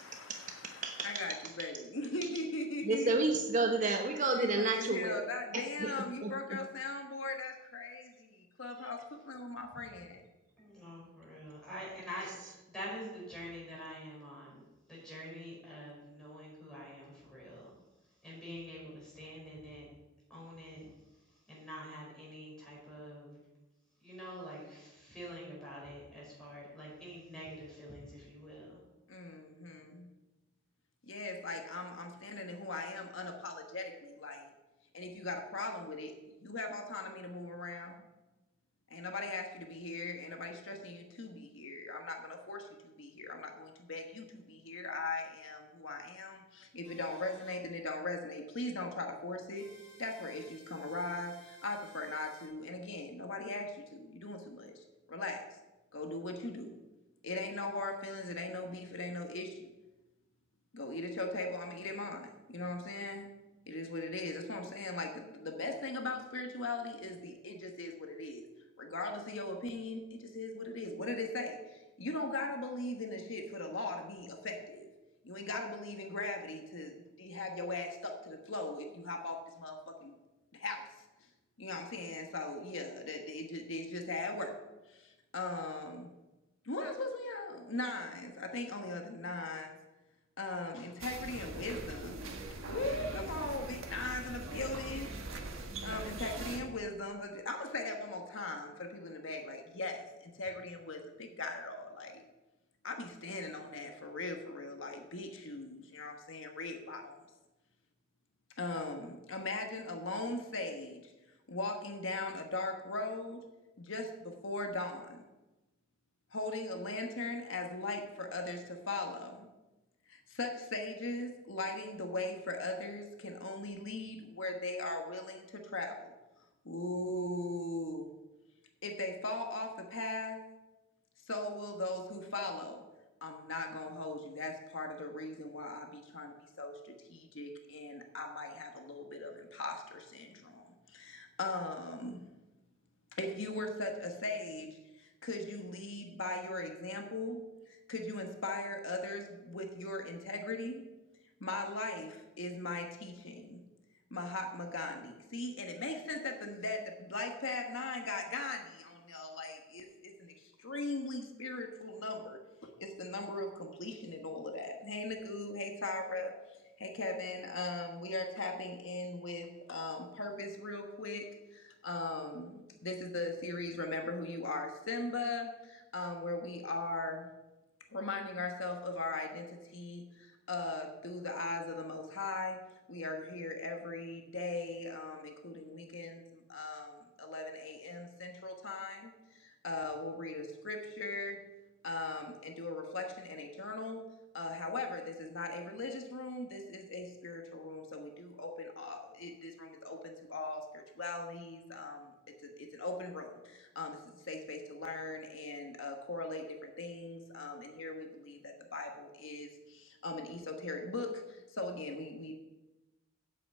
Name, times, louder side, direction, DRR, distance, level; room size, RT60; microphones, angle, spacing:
voice 1, 0.0-3.1 4.3-10.2 29.1-30.1 31.1-34.5 34.9-36.1 36.4-38.0 38.9-49.7 50.0-55.5 55.9-56.7 57.2-59.7 60.7-63.3 63.7-68.5 68.8-74.9 75.2-80.1 80.5-80.9 81.6-84.6 84.9-86.1 86.6-89.7 90.4-95.1 95.8-102.2 102.8-107.2 108.6-111.1 111.5-113.4 113.8-115.2 116.3-119.5 120.1-126.1 126.6-128.1 128.8-130.4 131.3-132.8 133.2-142.2 143.1-144.7 145.0-147.4 147.7-150.8 151.4-153.6 154.1-166.3 166.8-171.2 171.5-177.3 177.9-182.6 182.9-191.4 191.8-194.0 194.3-202.1 202.4-212.3, left 2 dB, 70° left, 4 dB, 1.3 m, -39 dB
voice 2, 2.8-5.3 5.5-5.9 6.2-6.3, right 2 dB, 40° right, 4 dB, 0.9 m, -31 dB
voice 3, 10.6-17.8 18.2-19.9 20.3-23.4 24.0-28.8, equal, 5° left, -6 dB, 5.1 m, -47 dB
sound 1, 46.8-47.6 49.5-52.5, equal, 40° left, 4.4 m, -58 dB
sound 2, 91.0-96.6, right 2 dB, 80° right, 1.5 m, -42 dB
8.3 x 8.0 x 8.3 m, 1.0 s
head